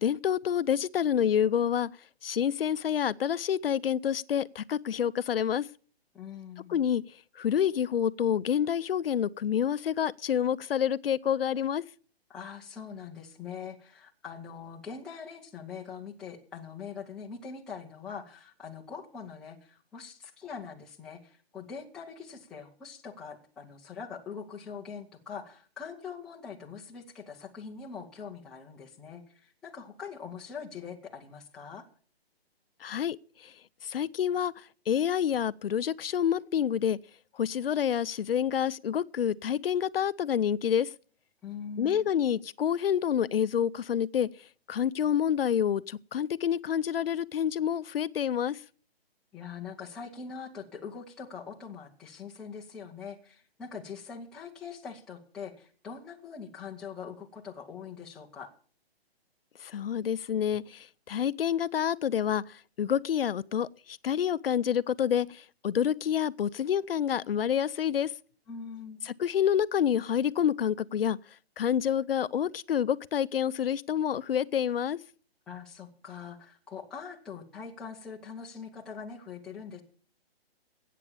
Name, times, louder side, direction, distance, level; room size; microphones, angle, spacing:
voice 1, 0.0-1.9 2.2-5.7 6.7-7.0 7.4-11.8 32.8-33.5 33.8-37.0 37.3-40.9 41.8-48.6 59.6-68.1 69.0-71.2 71.6-75.0, left 9 dB, 65° left, 0.6 m, -28 dB
voice 2, 6.1-6.8 12.3-31.9 41.4-42.1 49.3-58.5 68.5-69.0 75.5-79.8, left 6 dB, ahead, 0.5 m, -43 dB
14.0 x 8.4 x 7.0 m
hypercardioid pair, 155°, 31 cm